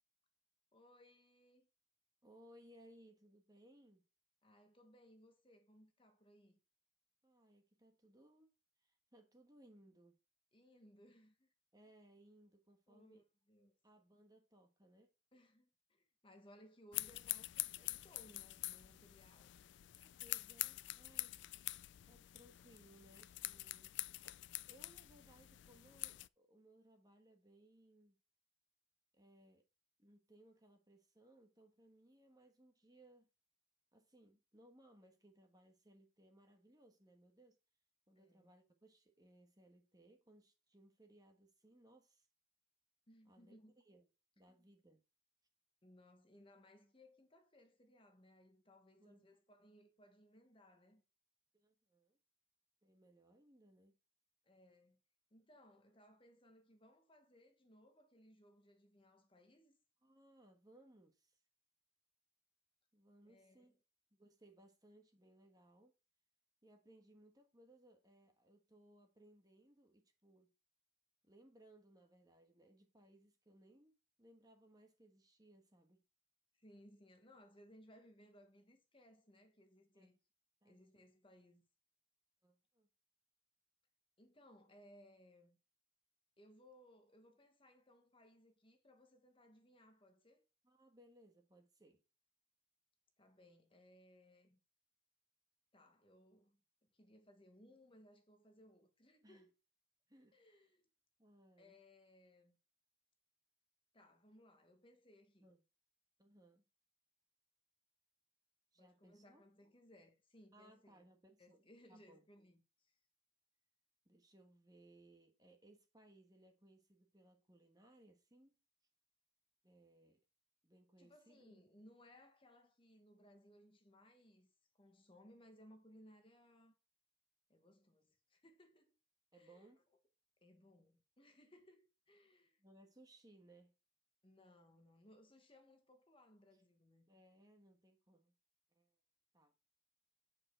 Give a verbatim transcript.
Oi! Oi, e aí, tudo bem? Ah, eu tô bem, e você? Como que tá por aí? Ai, aqui tá tudo, tá tudo indo. Indo? É, indo Oh, conforme meu a Deus. banda toca, né? Mas olha que hoje é quase sextou, né? Amanhã é feriado. Pois é, ai, tá tranquilo, né? Tipo, eu, na verdade, como eu- o meu trabalho é bem, é, não tenho aquela pressão, então pra mim é mais um dia, assim, normal, mas quem trabalha C L T é maravilhoso, né? Meu Deus, quando eu É. trabalhava eh, C L T, quando tinha um feriado assim, nossa. A alegria da vida. Nossa, ainda mais que é quinta-feira, feriado, né? Aí talvez às Pois vezes podem, pode emendar, né? aham. É melhor ainda, né? É. Então, eu tava pensando aqui, vamos fazer de novo aquele jogo de adivinhar os países? Ah, vamos. Vamos sim. É. Gostei bastante, bem legal. E aprendi muita coisa. Meu Deus, eu, é, eu tô aprendendo e, tipo, lembrando, na verdade, né? De países que eu nem lembrava mais que existia, sabe? Sim, sim. Não, às vezes a gente vai vivendo a vida e esquece, né, que É, existem, verdade. existem esses países. Aham. Então, é, eu vou, eu vou pensar então um país aqui para você tentar adivinhar, pode ser? Ah, beleza, pode ser. Tá bem. É, tá, eu, eu queria fazer um, mas acho que eu vou fazer outro. Ai. É, tá, vamos lá. Eu pensei aqui. Aham. Aham. Já Pode começar pensou? quando você quiser. Sim, Ah, tá, pensei. já Já, pensou. esque- Tá já bom. escolhi. Deixa eu ver. É, esse país, ele é conhecido pela culinária, sim? É bem Tipo conhecido? assim, não é aquela que no Brasil a gente mais consome, mas é uma culinária. É gostosa. É bom? É bom. Não é sushi, né? Não, não. no- O sushi é muito popular no Brasil, né? É, não tem como. É, tá.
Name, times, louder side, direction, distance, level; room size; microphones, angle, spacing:
voice 1, 0.7-1.7 4.4-6.6 10.5-11.5 12.9-13.7 15.3-19.5 38.2-38.5 43.1-43.8 44.5-44.6 45.8-51.0 54.4-55.0 55.3-59.8 63.2-63.7 76.5-80.2 80.6-81.6 84.2-85.6 86.4-90.4 93.2-94.6 95.7-96.6 96.9-99.5 100.3-100.8 101.6-102.6 103.9-105.5 108.8-111.0 111.4-113.0 121.0-126.8 127.5-128.9 129.3-129.7 130.4-132.6 134.2-137.0, equal, 25° left, 1.2 m, -65 dB
voice 2, 2.2-4.0 7.2-8.5 8.8-10.2 11.7-13.2 13.8-15.1 20.0-21.4 22.1-23.9 24.7-28.2 29.1-29.6 30.0-33.3 33.9-37.6 38.1-42.3 43.2-44.0 44.4-45.0 49.0-49.2 51.5-52.2 52.8-54.0 60.0-61.4 62.9-63.7 64.1-65.9 66.6-70.5 71.2-76.0 79.9-80.1 80.6-80.8 82.4-82.9 90.6-92.0 99.2-99.5 100.1-100.7 101.2-101.8 105.4-105.6 106.2-106.6 108.7-109.4 110.5-112.2 114.0-118.5 119.6-120.2 120.6-121.6 129.3-129.8 132.6-133.7 137.1-138.3 138.7-138.9 139.3-139.5, right 1 dB, 20° right, 1.3 m, -66 dB
sound 1, 16.9-26.3, left 18 dB, 60° left, 0.3 m, -46 dB
8.9 x 5.3 x 4.4 m
head